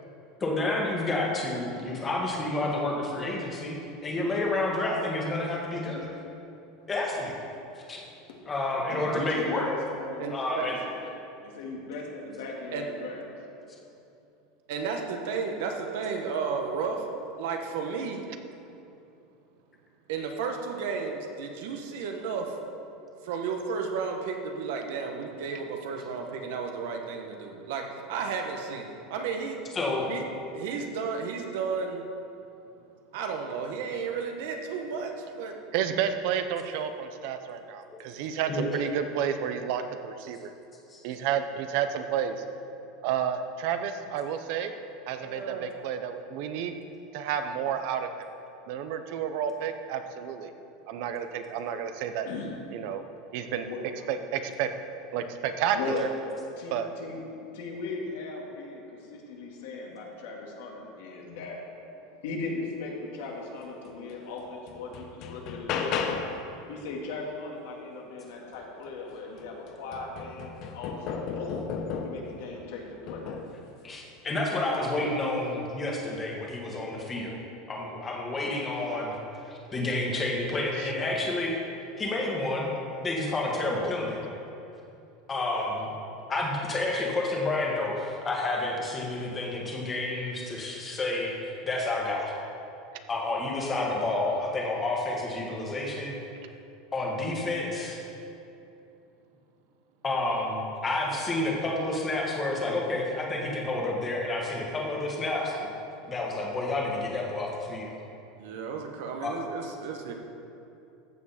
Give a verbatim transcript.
So now you've got to you've obviously you have to work with free agency, and your later round drafting is going to have to be good. It has to be uh, in order to make it work. And, uh, and, and, and that's the thing. That's the thing, uh, Ruff. Like for me, in the first two games, did you see enough from your first round pick to be like, damn, we gave up a first round pick and that was the right thing to do? Like, I haven't seen it. I mean, he, so, he he's done, he's done, I don't know, he ain't really did too much, but... His best plays don't show up on stats right now, because he's had some pretty good plays where he's locked up the receiver. He's had, he's had some plays. Uh, Travis, I will say, hasn't made that big play that we need to have more out of him. The number two overall pick, absolutely. I'm not gonna take. I'm not gonna say that. You know, he's been expect expect like spectacular, but T. Wig have been consistently saying about Travis Hunter is that he didn't expect for Travis Hunter to win offensive one. He was looking at the player. He said Travis Hunter might end up being that type of player where he have a quiet game and all of a sudden he makes the game take the play. And that's what I was waiting on yesterday when he was on the field. I'm, I'm waiting on the game-changing play. And actually, he made one. They just called a terrible penalty. Um, I, to answer your question, Brian, no. I haven't seen anything in two games to say that's our guy. Uh, on either side of the ball, I think on offense is utilization. On defense, um, I've seen a couple of snaps where it's like, okay, I think he can hold up there. And I've seen a couple of the snaps that was like, boy, y'all need to get that ball off the field. Yeah, it was a, I mean, it's, it's, it's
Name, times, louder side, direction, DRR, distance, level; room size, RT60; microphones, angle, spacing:
voice 1, 0.4-6.1 6.9-7.3 7.7-8.0 8.5-9.7 10.3-11.1 29.7-30.1 38.5-38.8 40.9-41.0 73.8-77.4 77.7-79.2 79.5-81.6 82.0-82.7 83.0-84.3 85.3-85.9 86.3-92.3 93.1-96.1 96.9-98.1 100.0-105.7 106.1-108.0 109.2-109.3, left 2 dB, 15° left, -2 dB, 1.7 m, -30 dB
voice 2, 8.9-10.9 11.4-13.3 52.2-52.5 53.6-53.8 55.7-56.0 56.6-57.2 57.5-58.8 59.1-61.6 62.2-65.9 66.7-71.7 72.0-73.2, left 3 dB, 75° left, -1 dB, 2.1 m, -38 dB
voice 3, 10.2-10.7 12.7-13.1 14.7-17.1 17.4-18.2 20.1-22.6 23.2-29.6 30.1-30.2 30.5-32.1 33.1-35.5 45.2-45.6 108.4-110.1, right 5 dB, 70° right, 3 dB, 1.2 m, -33 dB
voice 4, 35.7-40.5 41.0-42.4 43.0-44.7 45.0-46.7 47.1-48.3 48.7-50.5 50.9-52.3 52.7-53.0 53.3-53.7 54.1-54.7 55.1-56.1 56.7-56.9 80.8-80.9, right 8 dB, 55° right, 8 dB, 0.6 m, -31 dB
sound 1, 64.1-64.2 64.7-66.5 68.9-69.0 69.4-72.4 73.1-73.6 74.6-74.9, left 6 dB, 40° left, 0.7 m, -34 dB
14.0 x 7.4 x 4.3 m, 2.7 s
supercardioid pair, 165°, 0 cm